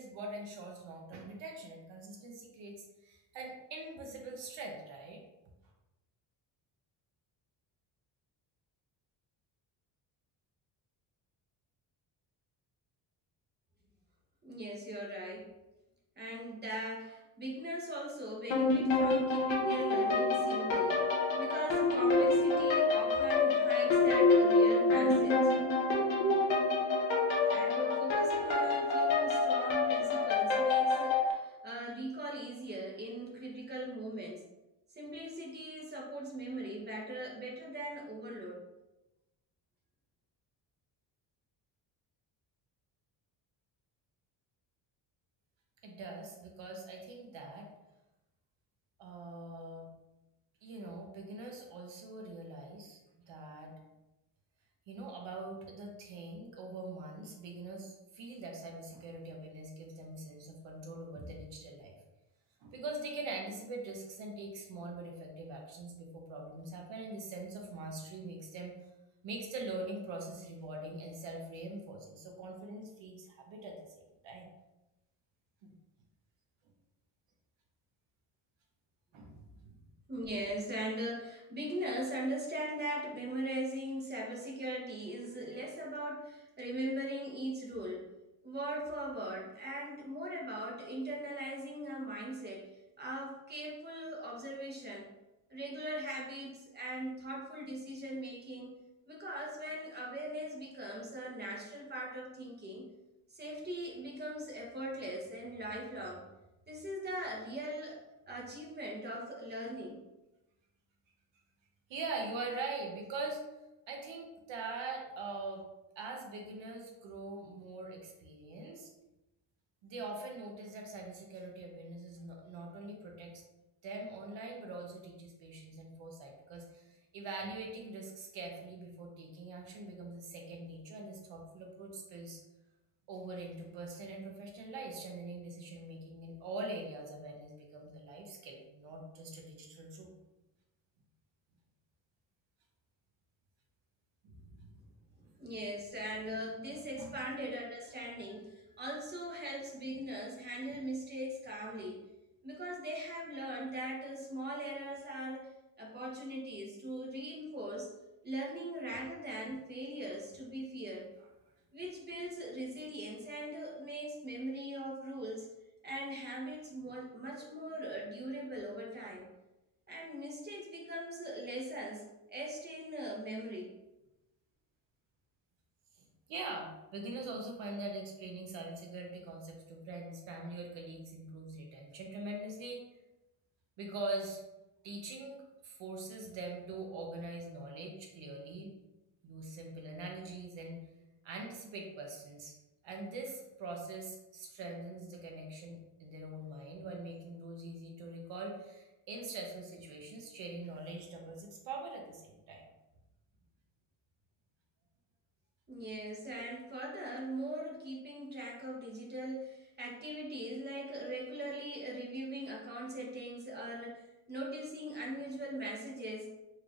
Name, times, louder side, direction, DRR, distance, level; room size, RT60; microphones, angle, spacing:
voice 1, 0.0-5.2 45.8-47.7 49.0-49.9 50.6-53.0 53.3-53.7 54.9-62.0 62.6-68.7 69.2-73.9 74.2-74.5 75.6-75.7 79.1-79.8 111.9-113.4 113.9-115.6 116.0-118.9 119.8-123.4 123.8-132.4 133.1-140.1 144.2-144.7 146.7-147.2 150.7-150.8 176.0-182.8 183.8-184.4 184.8-188.7 189.2-190.8 191.2-192.6 192.8-202.6, right 2 dB, 70° right, 1 dB, 0.9 m, -43 dB
voice 2, 14.4-15.5 16.2-25.5 27.5-34.4 35.0-38.6 80.1-88.1 88.4-95.1 95.5-98.7 99.1-102.9 103.3-106.2 106.7-108.0 108.3-110.0 145.4-152.0 152.4-157.9 158.2-161.1 161.7-165.5 165.8-169.3 169.9-173.7 205.7-216.3, right 1 dB, 20° right, -2 dB, 0.9 m, -40 dB
sound 1, 18.5-31.3, left 3 dB, 70° left, 1.0 m, -28 dB
4.4 x 3.2 x 2.5 m, 0.99 s
cardioid pair, 145°, 46 cm